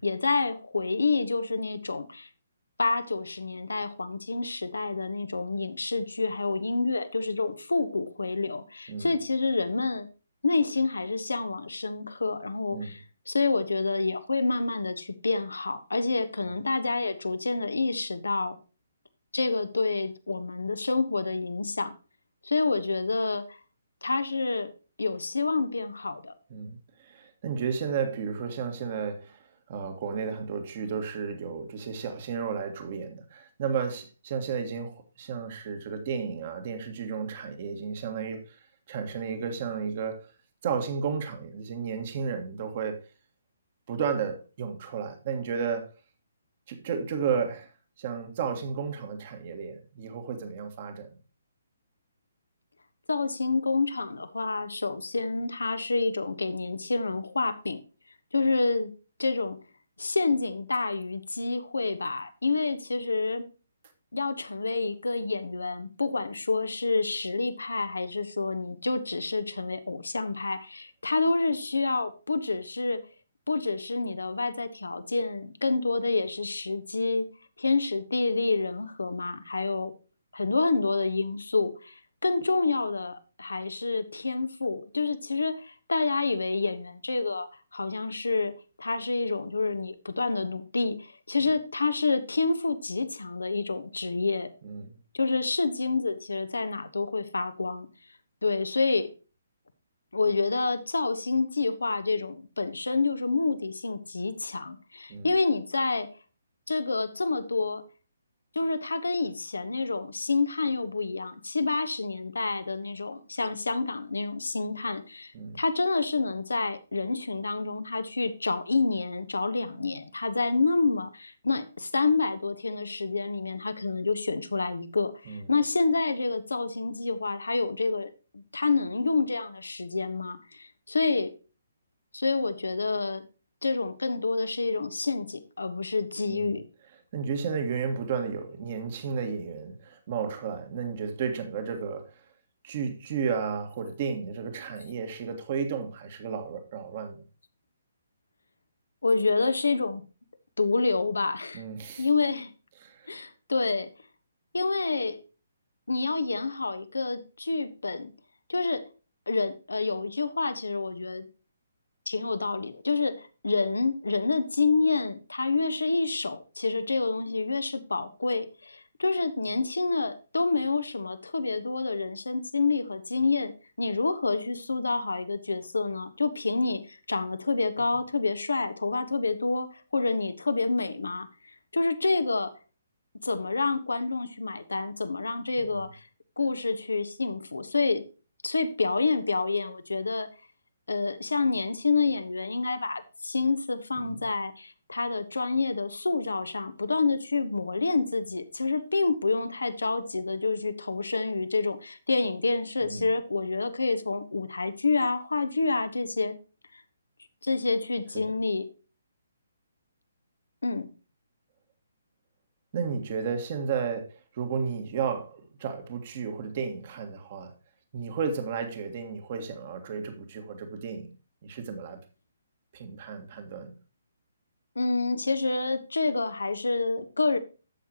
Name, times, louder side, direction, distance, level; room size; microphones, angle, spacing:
voice 1, 0.0-2.3 2.8-10.1 10.4-18.6 19.3-22.0 22.4-23.6 24.0-24.7 25.0-26.3 53.1-57.8 58.3-58.9 59.2-59.6 60.0-63.4 64.1-73.0 73.5-77.3 77.6-79.9 80.3-87.5 87.7-94.5 95.2-97.9 98.4-99.1 100.1-106.1 106.7-107.8 108.5-131.3 132.1-133.2 133.6-136.6 149.0-150.0 150.6-151.6 152.0-152.5 153.1-153.9 154.5-155.2 155.9-158.1 158.5-158.8 159.3-161.2 162.1-173.5 173.8-181.3 181.7-182.5 183.2-186.1 186.4-188.0 188.4-190.3 190.9-206.4 206.7-206.8 207.4-208.6 210.6-210.9 224.7-227.4, left 3 dB, 80° left, 1.3 m, -28 dB
voice 2, 26.5-29.4 29.7-38.6 38.9-40.3 40.6-43.0 43.9-45.9 46.7-47.7 48.0-51.2 94.6-95.0 105.1-105.3 115.3-115.6 125.3-125.5 136.3-136.5 137.1-142.2 142.6-147.2 151.5-152.1 152.8-153.1 185.6-185.8 194.0-194.2 202.8-203.1 208.1-208.3 212.7-217.5 217.9-221.1 221.4-222.0 222.7-223.7, right 6 dB, 40° right, 1.8 m, -33 dB
12.5 x 7.4 x 3.0 m
figure-of-eight pair, 140°, 0 cm